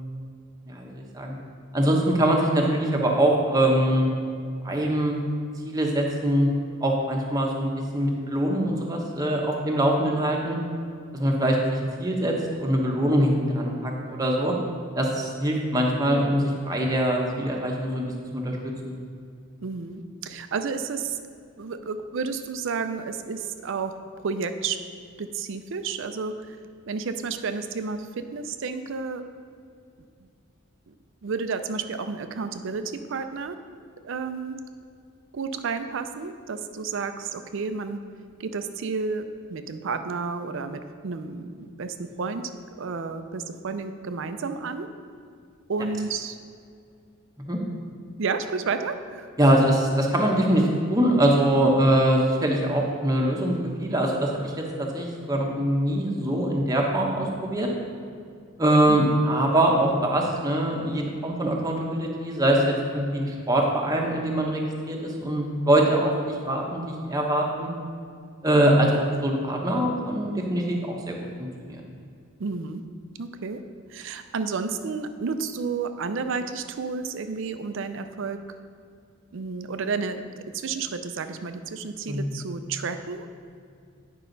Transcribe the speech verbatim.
Ja, würde ich sagen. Ansonsten kann man sich natürlich aber auch, ähm, beim Ziele setzen auch manchmal so 'n bisschen mit Belohnung und so was, äh, auf dem Laufenden halten, dass man vielleicht sich 'n Ziel setzt und 'ne Belohnung hinten dran packt oder so. Das hilft manchmal, um sich bei der Zielerreichung so 'n bisschen zu unterstützen. Mhm. Also, ist es wü äh, würdest du sagen, es ist auch projektspezifisch? Also, wenn ich jetzt zum Beispiel an das Thema Fitness denke würde da zum Beispiel auch 'n Accountability-Partner, ähm, gut reinpassen, dass du sagst, okay, man geht das Ziel mit dem Partner oder mit 'nem besten Freund, äh, beste Freundin gemeinsam an Ja. und Mhm. Ja, sprich weiter. Ja, also, das das kann man definitiv tun. Also, äh, sicherlich auch 'ne Lösung für viele. Also, das habe ich jetzt tatsächlich sogar noch nie so in der Form ausprobiert. Ähm, Mhm. aber auch das, ne, jede Form von Accountability, sei es jetzt irgendwie 'n Sportverein, in dem man registriert ist und Leute auf dich warten, dich erwarten, äh, als auch so 'n Partner kann definitiv auch sehr gut funktionieren. Mhm, okay. Ansonsten nutzt du anderweitig Tools irgendwie, um deinen Erfolg, hm, oder deine Zwischenschritte, sage ich mal, die Zwischenziele Mhm. zu tracken?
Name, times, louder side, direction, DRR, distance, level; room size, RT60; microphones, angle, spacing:
voice 1, 0.7-1.4 1.7-4.1 4.6-5.2 5.6-6.5 6.8-10.6 11.1-14.5 15.0-18.9 47.4-47.6 49.4-54.5 54.8-57.7 58.6-67.7 68.4-71.8 82.1-82.4, right 1 dB, 15° right, -1 dB, 0.9 m, -23 dB
voice 2, 19.6-21.2 21.6-24.8 25.2-26.6 26.9-29.2 30.9-31.0 31.2-33.6 34.0-34.6 35.3-38.0 38.4-42.4 42.8-44.9 45.7-46.4 48.2-49.3 58.9-59.1 72.4-72.8 73.2-73.6 73.9-78.4 79.3-83.3, right 4 dB, 65° right, 9 dB, 0.5 m, -31 dB
9.3 x 5.5 x 3.9 m, 2.3 s
head